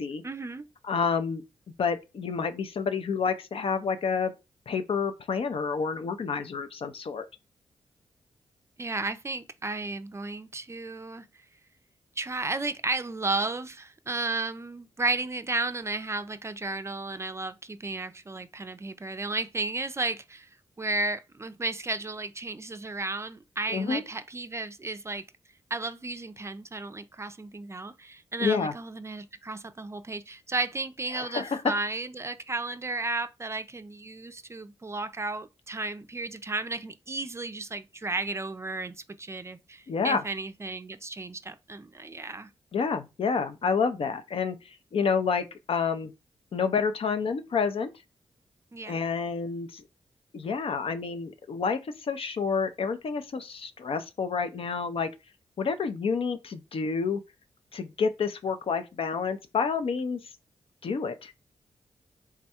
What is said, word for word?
see. Um, but you might be somebody who likes to have like a paper planner or an organizer of some sort. Yeah, I think I am going to try. I like I love um writing it down, and I have like a journal, and I love keeping actual like pen and paper. The only thing is like where if my schedule like changes around, I my hmm pet peeve is, is like I love using pen, so I don't like crossing things out. And then I'm like, Yeah. oh, then I have to cross out the whole page. So I think being able to find a calendar app that I can use to block out time periods of time, and I can easily just like drag it over and switch it if if Yeah. anything gets changed up. And uh, yeah. Yeah. Yeah. I love that. And, you know, like, um, no better time than the present. Yeah. And yeah, I mean, life is so short. Everything is so stressful right now. Like, whatever you need to do to get this work life balance, by all means, do it.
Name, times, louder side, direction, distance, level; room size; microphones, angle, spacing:
voice 1, 0.2-0.7 8.8-11.3 12.2-20.5 20.8-25.3 25.7-42.5 48.7-49.0, right 3 dB, 25° right, 0.4 m, -33 dB
voice 2, 0.8-1.4 1.8-4.3 4.7-7.3 23.7-24.0 28.4-28.7 31.1-31.6 39.9-40.2 42.7-46.1 46.5-47.9 48.9-49.8 50.3-55.1 55.6-57.2 57.7-60.2 60.8-61.3, left 5 dB, 60° left, 0.5 m, -29 dB
3.6 x 2.2 x 4.2 m
cardioid pair, 60°, 11 cm